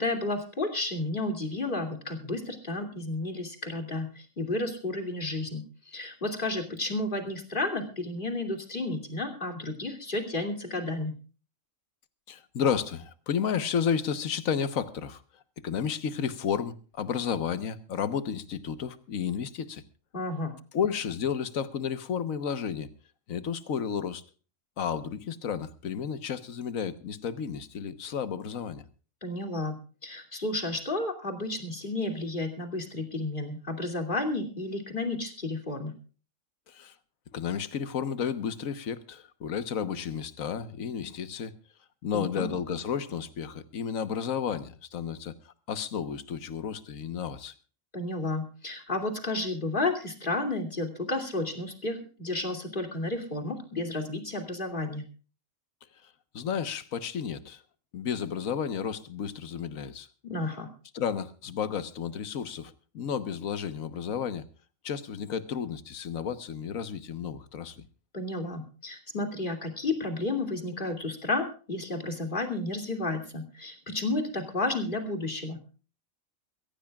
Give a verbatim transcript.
Когда я была в Польше, меня удивило, вот как быстро там изменились города и вырос уровень жизни. Вот скажи, почему в одних странах перемены идут стремительно, а в других все тянется годами? Здравствуй. Понимаешь, все зависит от сочетания факторов. Экономических реформ, образования, работы институтов и инвестиций. Ага, В Польше сделали ставку на реформы и вложения. И это ускорило рост. А в других странах перемены часто замедляют нестабильность или слабое образование. поняла. Слушай, а что обычно сильнее влияет на быстрые перемены? Образование или экономические реформы? Экономические реформы дают быстрый эффект, появляются рабочие места и инвестиции. Но для Ага. долгосрочного успеха именно образование становится основой устойчивого роста и инноваций. Поняла. А вот скажи, бывают ли страны, где долгосрочный успех держался только на реформах, без развития образования? Знаешь, почти нет. Без образования рост быстро замедляется. Ага, В странах с богатством от ресурсов, но без вложения в образование, часто возникают трудности с инновациями и развитием новых отраслей. поняла. Смотри, а какие проблемы возникают у стран, если образование не развивается? Почему это так важно для будущего?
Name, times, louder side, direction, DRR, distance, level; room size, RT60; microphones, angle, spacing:
voice 1, 0.0-11.2 20.1-20.5 29.2-35.9 42.1-42.5 47.9-55.0 60.2-60.7 68.1-75.6, left 2 dB, 40° left, 5 dB, 2.9 m, -32 dB
voice 2, 12.3-15.2 15.6-19.8 20.7-22.9 23.3-24.2 24.8-28.8 36.7-36.9 37.3-41.5 42.0-47.5 56.0-57.6 57.9-60.1 60.9-64.5 64.8-67.8, left 7 dB, 80° left, 12 dB, 1.5 m, -32 dB
23.5 x 16.0 x 2.4 m, 0.38 s
omnidirectional pair, 1.4 m